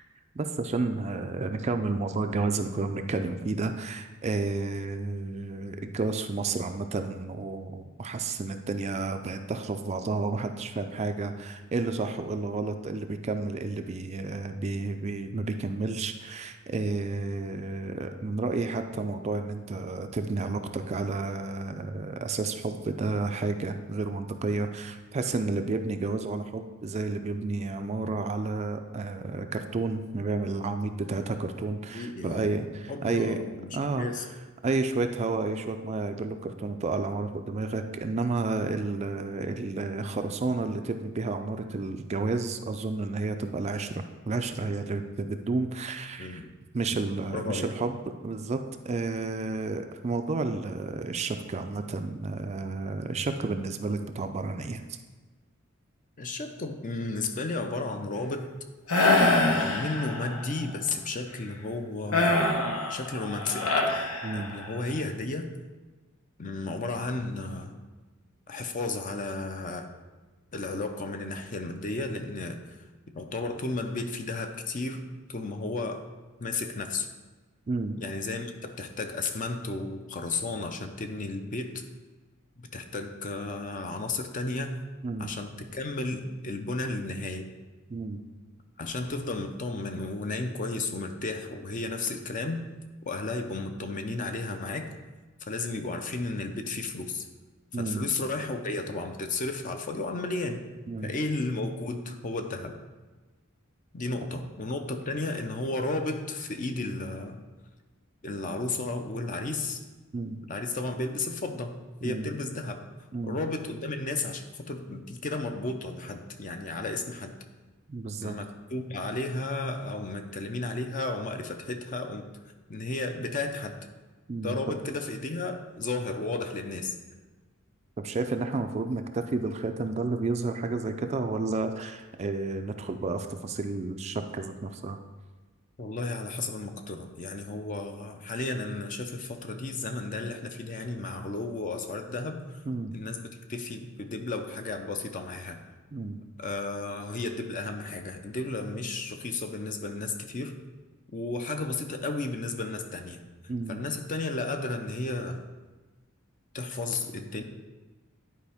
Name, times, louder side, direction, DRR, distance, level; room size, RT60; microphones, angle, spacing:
voice 1, 0.4-33.4 33.7-34.3 34.6-46.4 46.7-48.6 48.8-54.8 64.2-64.5 77.7-77.9 85.0-85.3 87.9-88.2 97.7-98.1 100.9-101.1 110.1-110.4 112.0-112.3 113.1-113.4 117.9-118.3 124.3-124.7 128.0-135.0 142.7-143.0 145.9-146.2 153.5-153.8, right 3 dB, 30° right, 7 dB, 0.4 m, -31 dB
voice 2, 31.9-32.4 32.9-34.2 46.1-46.5 47.3-47.7 56.2-58.5 59.5-62.4 62.9-65.4 66.4-67.8 68.5-69.9 70.5-72.6 73.1-75.0 75.3-76.0 76.4-77.1 78.0-81.8 82.6-84.8 85.2-87.5 88.8-92.6 93.1-94.9 95.4-97.2 97.8-100.6 101.0-102.8 103.9-107.4 108.2-109.8 110.5-111.7 112.0-112.8 113.2-117.3 118.2-122.2 122.7-123.8 124.4-126.9 135.8-142.6 142.9-145.6 146.4-150.5 151.1-153.2 153.7-155.4 156.5-157.4, left 3 dB, 40° left, 6 dB, 0.6 m, -33 dB
Man Sighing, 58.9-60.4 62.1-64.8, left 2 dB, 85° left, 1.0 m, -25 dB
10.5 x 4.7 x 3.5 m, 1.3 s
head